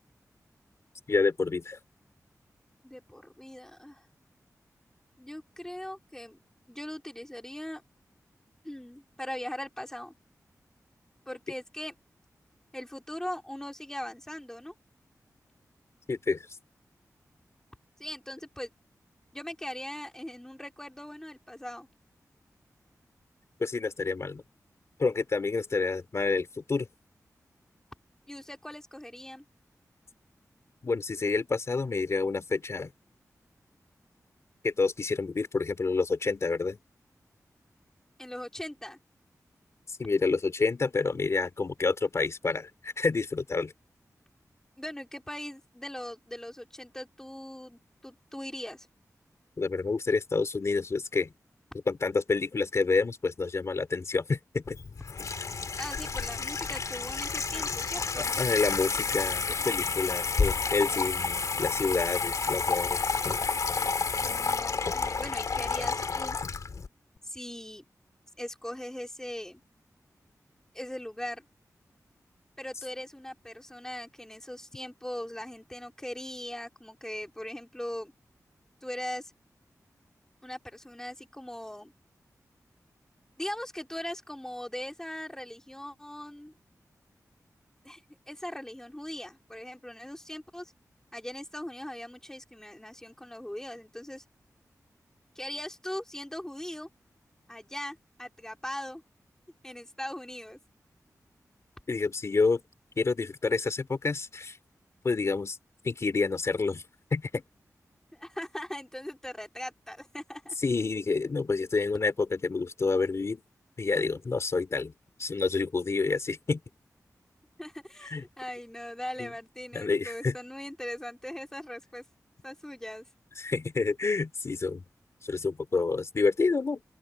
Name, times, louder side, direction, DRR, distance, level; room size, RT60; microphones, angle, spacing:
voice 1, 1.1-1.8 16.1-16.5 23.6-24.4 25.0-26.9 30.8-32.9 34.6-36.8 39.9-43.7 49.6-51.3 51.9-54.8 58.2-63.1 101.9-102.6 103.0-104.6 105.0-105.6 105.8-106.8 107.1-107.4 110.6-113.4 113.8-114.9 115.2-116.6 118.0-118.2 119.2-119.3 119.7-120.4 123.4-124.8 125.2-126.8, left 4 dB, 50° left, 3.6 m, -28 dB
voice 2, 2.8-4.0 5.2-6.4 6.7-7.8 8.6-10.1 11.3-11.9 12.7-14.7 18.0-18.7 19.3-21.9 28.3-29.4 38.2-39.0 44.8-48.9 55.8-58.4 64.2-66.4 67.2-67.8 68.4-69.6 70.7-71.4 72.6-78.1 78.8-79.3 80.4-81.9 83.4-86.5 87.8-88.0 88.3-90.7 91.1-94.2 95.3-96.9 97.5-99.0 99.6-100.6 108.1-110.5 117.6-122.0 122.4-123.0, left 1 dB, 10° left, 4.8 m, -40 dB
Water tap faucet / Sink (filling or washing), 54.7-66.9, left 4 dB, 65° left, 2.5 m, -30 dB
open air
wide cardioid pair, 120°, 6 cm